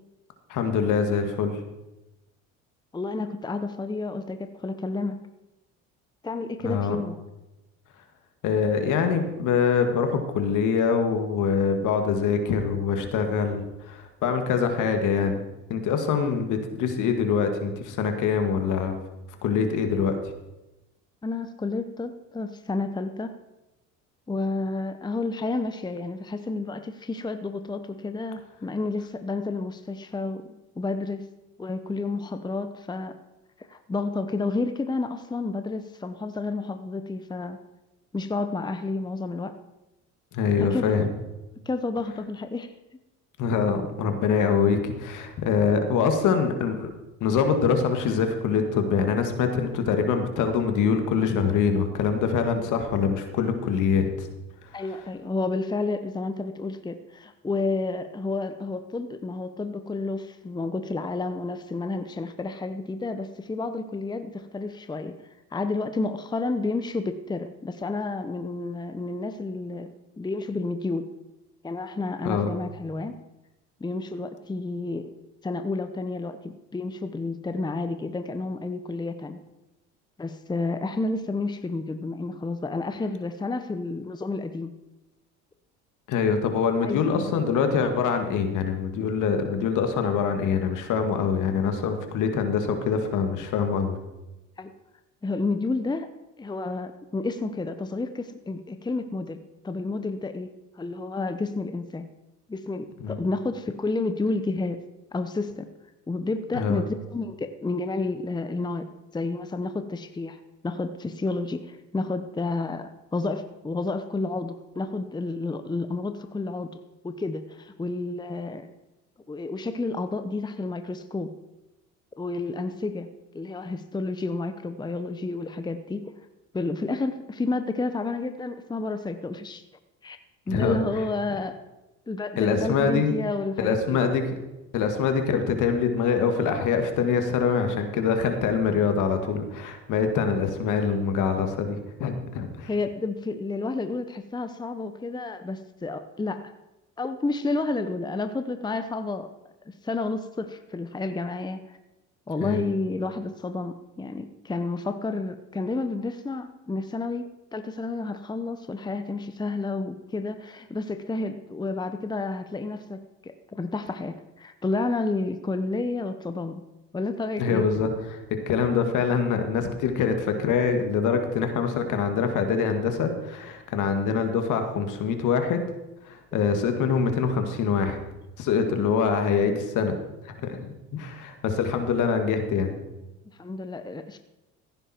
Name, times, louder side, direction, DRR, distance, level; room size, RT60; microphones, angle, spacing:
voice 1, 0.5-1.6 6.6-7.0 8.4-15.4 15.7-18.9 19.4-20.2 40.3-41.1 43.4-46.9 47.2-54.3 72.2-72.5 86.1-94.0 103.0-103.2 106.5-106.8 130.5-130.8 132.4-133.1 133.6-134.2 134.7-142.7 152.4-152.6 167.4-168.2 168.5-175.6 176.1-178.0 178.4-179.9 180.3-182.8, left 6 dB, 65° left, 6 dB, 2.1 m, -24 dB
voice 2, 2.9-5.2 6.2-7.2 21.2-23.3 24.3-31.2 31.6-33.2 33.7-37.6 38.1-39.6 40.6-40.9 41.7-42.7 54.7-65.1 65.5-69.9 70.2-71.1 71.6-73.2 73.8-75.1 75.4-79.4 80.2-84.7 86.8-87.4 94.6-94.7 95.2-96.1 96.4-99.4 99.6-102.1 102.5-104.8 105.1-105.7 106.1-108.9 109.1-110.4 110.6-116.8 117.0-118.7 119.3-121.3 122.2-123.1 123.3-126.0 126.5-129.6 130.0-130.2 130.5-131.6 132.1-134.0 142.7-146.4 147.0-149.3 149.7-151.8 152.3-157.2 157.5-166.6 166.9-167.7 183.4-184.2, left 3 dB, 15° left, 9 dB, 0.8 m, -30 dB
15.5 x 9.9 x 4.5 m, 1.0 s
supercardioid pair, 85°, 33 cm